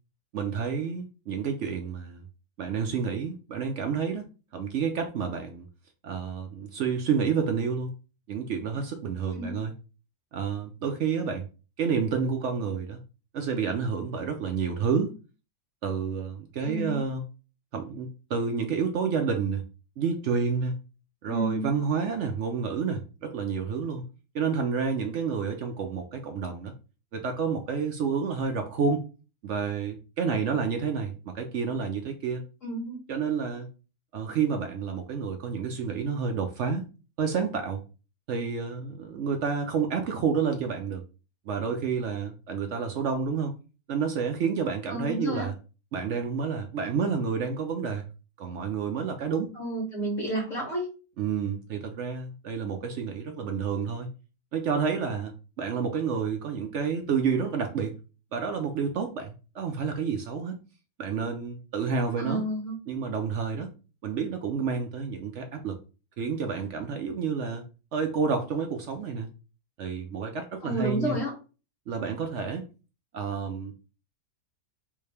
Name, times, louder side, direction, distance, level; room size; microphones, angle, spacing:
voice 1, 0.3-2.2 2.6-4.2 4.5-5.7 6.0-7.9 8.3-9.7 10.3-11.5 11.8-13.0 13.3-15.1 15.8-17.2 17.7-19.6 20.0-20.8 21.2-24.0 24.3-26.7 27.1-29.0 29.4-32.4 33.1-33.7 34.1-36.9 37.2-37.8 38.3-41.0 41.5-43.5 43.9-45.5 45.9-48.1 48.4-49.5 51.2-54.1 54.5-58.0 58.3-60.6 61.0-62.4 62.9-63.7 64.0-65.8 66.2-67.6 67.9-69.3 69.8-71.2 71.9-72.7 73.1-73.7, right 6 dB, 65° right, 0.7 m, -29 dB
voice 2, 16.6-17.0 21.3-21.7 32.6-33.0 44.9-45.5 49.5-50.9 62.2-62.8 70.6-71.3, right 1 dB, 55° left, 1.5 m, -30 dB
3.4 x 2.7 x 3.2 m
omnidirectional pair, 1.6 m